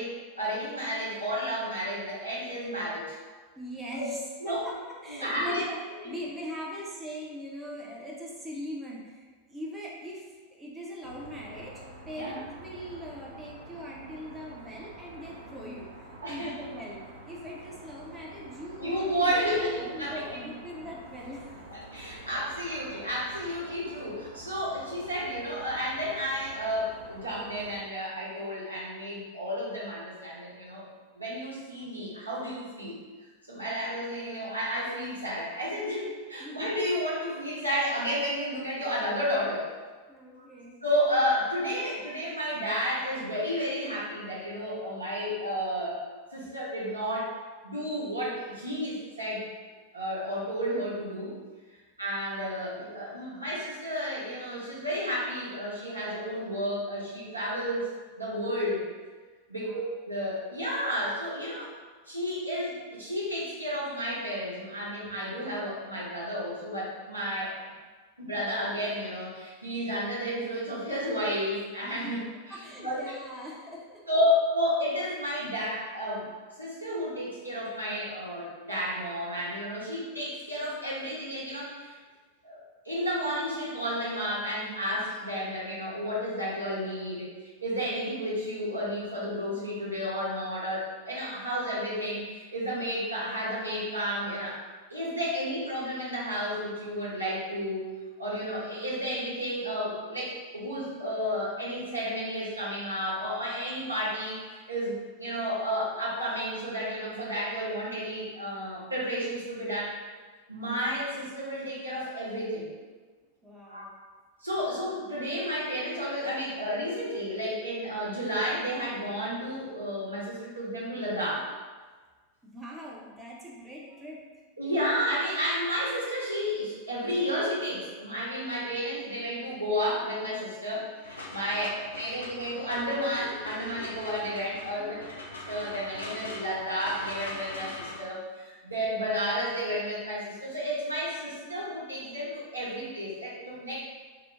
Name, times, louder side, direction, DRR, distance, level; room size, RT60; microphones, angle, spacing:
voice 1, 0.0-3.2 3.9-4.0 4.4-4.6 5.1-5.6 6.0-6.1 12.2-12.4 16.2-16.5 18.8-20.1 21.7-30.9 31.2-33.0 33.5-39.6 40.4-40.5 40.8-46.0 46.3-47.3 47.6-49.5 49.9-51.3 52.0-57.9 58.2-58.8 59.5-61.7 62.1-67.5 68.2-72.2 72.5-73.0 74.1-76.3 76.6-81.9 82.4-82.6 82.8-87.3 87.6-94.6 94.9-97.9 98.2-110.0 110.5-112.7 113.6-113.8 114.4-121.5 124.6-135.0 135.5-143.8, equal, 85° right, -7 dB, 0.8 m, -32 dB
voice 2, 3.6-5.8 6.0-10.2 10.5-21.7 36.4-36.6 40.1-40.8 47.3-47.4 59.5-59.9 72.0-72.2 72.5-74.0 113.4-113.9 122.4-124.2 131.5-131.6 132.0-132.2 134.8-135.1, equal, 15° right, -4 dB, 0.6 m, -41 dB
sound 1, 11.0-27.8, right 1 dB, 65° right, 0.5 m, -47 dB
sound 2, 131.0-138.0, left 2 dB, 75° left, 0.4 m, -41 dB
2.8 x 2.0 x 3.6 m, 1.4 s
figure-of-eight pair, 90°, 0 cm